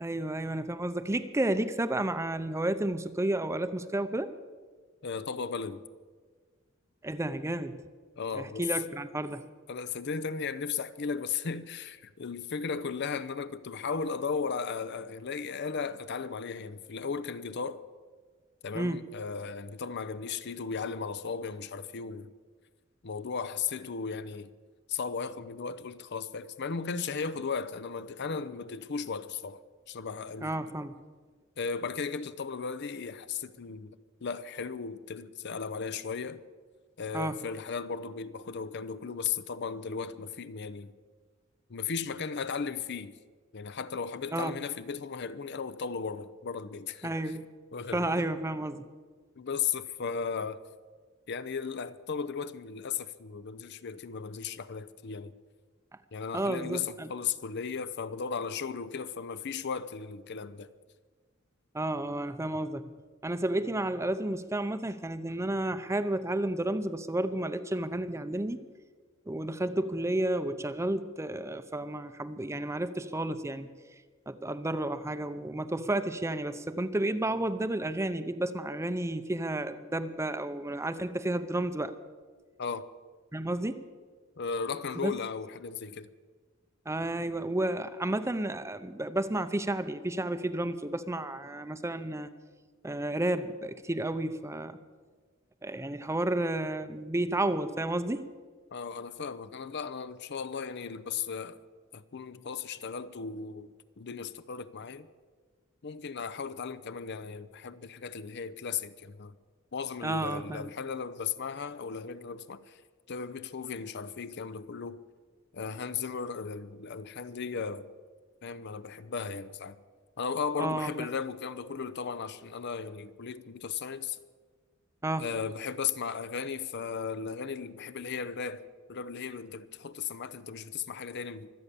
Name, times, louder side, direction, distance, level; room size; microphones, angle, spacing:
voice 1, 0.0-4.3 7.0-7.7 8.3-9.4 18.7-19.1 30.4-31.0 37.1-37.4 44.3-44.6 47.0-47.4 47.9-48.8 56.3-57.1 61.7-62.8 63.2-68.6 69.3-73.7 74.3-81.9 83.3-83.8 84.9-85.1 86.9-92.3 92.8-94.8 95.6-98.2 110.0-110.7 120.6-121.1 125.0-125.3, right 1 dB, 15° right, 0.6 m, -31 dB
voice 2, 5.0-5.8 8.2-8.6 9.7-17.8 18.6-22.3 23.0-24.5 24.9-29.6 29.9-30.5 31.6-33.9 34.2-36.4 37.0-40.9 41.7-43.2 43.5-47.1 47.7-48.3 49.4-50.6 51.3-55.3 56.1-60.7 82.6-82.9 84.4-86.1 98.7-101.6 101.9-105.1 105.8-109.4 109.7-112.8 113.1-115.0 115.5-117.9 118.4-119.8 120.2-124.2 125.2-128.6 128.9-131.5, left 5 dB, 55° left, 0.6 m, -36 dB
24.0 x 8.6 x 6.9 m
head